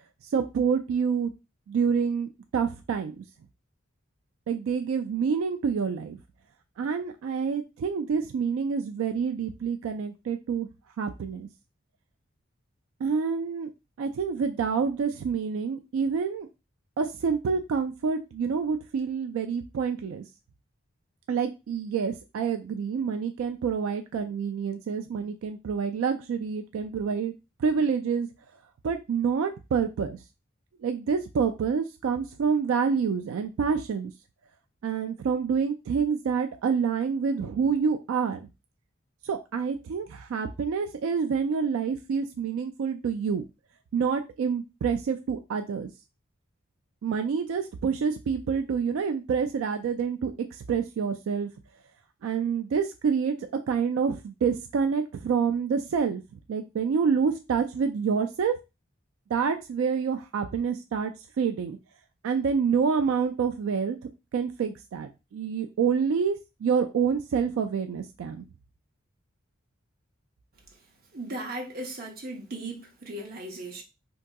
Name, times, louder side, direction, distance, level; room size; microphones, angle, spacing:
voice 1, 0.2-1.3 1.7-3.2 4.5-6.2 6.8-10.7 11.0-11.5 13.0-13.7 14.0-16.5 17.0-20.2 21.3-28.3 28.8-30.2 30.8-34.1 34.8-38.4 39.2-43.4 43.9-45.9 47.0-51.5 52.2-53.3 53.7-56.2 56.5-58.5 59.3-61.1 61.4-61.8 62.2-64.0 64.3-66.4 66.6-68.4, right 6 dB, 85° right, 0.3 m, -27 dB
voice 2, 71.1-73.8, right 1 dB, 45° right, 0.8 m, -37 dB
3.7 x 2.6 x 2.2 m
head